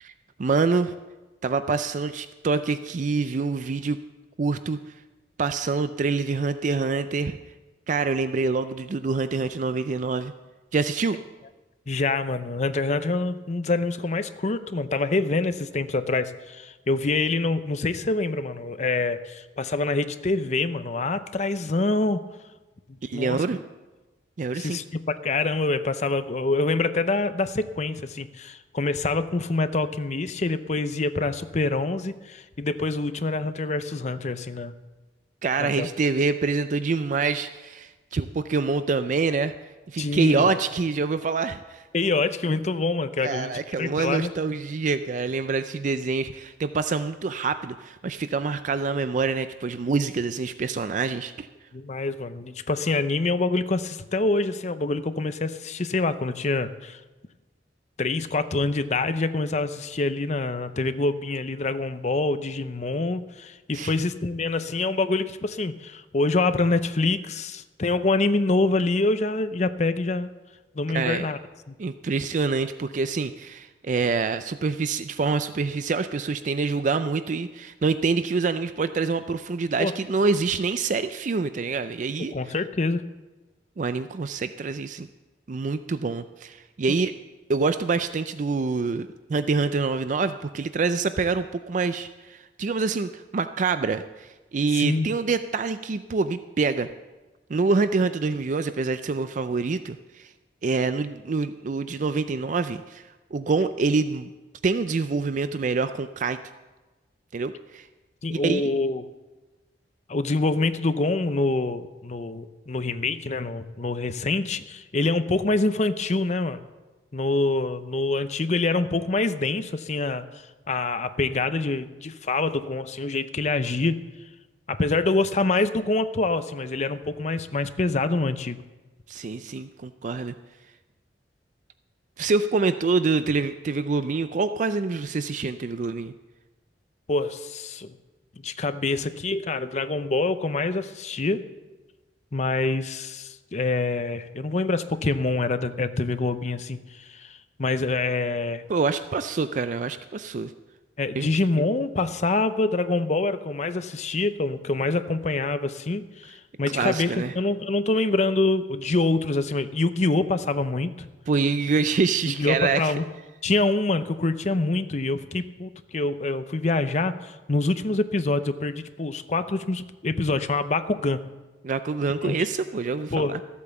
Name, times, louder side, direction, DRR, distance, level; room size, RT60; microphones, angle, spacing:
voice 1, 0.4-0.9 1.4-4.0 4.4-4.8 5.4-7.4 7.9-10.3 10.7-11.2 23.0-23.6 24.4-24.8 35.4-39.5 39.9-41.8 43.2-51.5 63.7-63.9 70.9-71.3 71.8-82.3 83.8-85.1 85.5-87.1 87.5-96.9 97.5-100.3 100.6-103.0 103.3-104.3 104.6-106.4 107.3-107.9 108.3-108.6 129.1-130.3 132.2-136.1 148.7-150.5 151.1-151.3 156.7-157.3 161.3-162.9 171.6-173.4, right 4 dB, 45° right, 11 dB, 0.4 m, -26 dB
voice 2, 11.9-22.2 22.9-23.4 24.5-34.7 35.6-35.9 40.0-40.6 41.9-44.3 51.7-57.0 58.0-70.3 70.7-71.4 71.7-71.8 79.8-79.9 82.2-83.0 94.7-95.1 108.2-109.1 110.1-116.6 117.1-124.0 124.7-128.6 137.1-138.0 138.4-141.4 142.3-148.6 151.0-161.1 162.3-163.0 163.4-171.2 172.2-172.5 173.1-173.4, left 3 dB, 40° left, 12 dB, 0.6 m, -26 dB
14.0 x 8.5 x 6.9 m, 1.2 s
head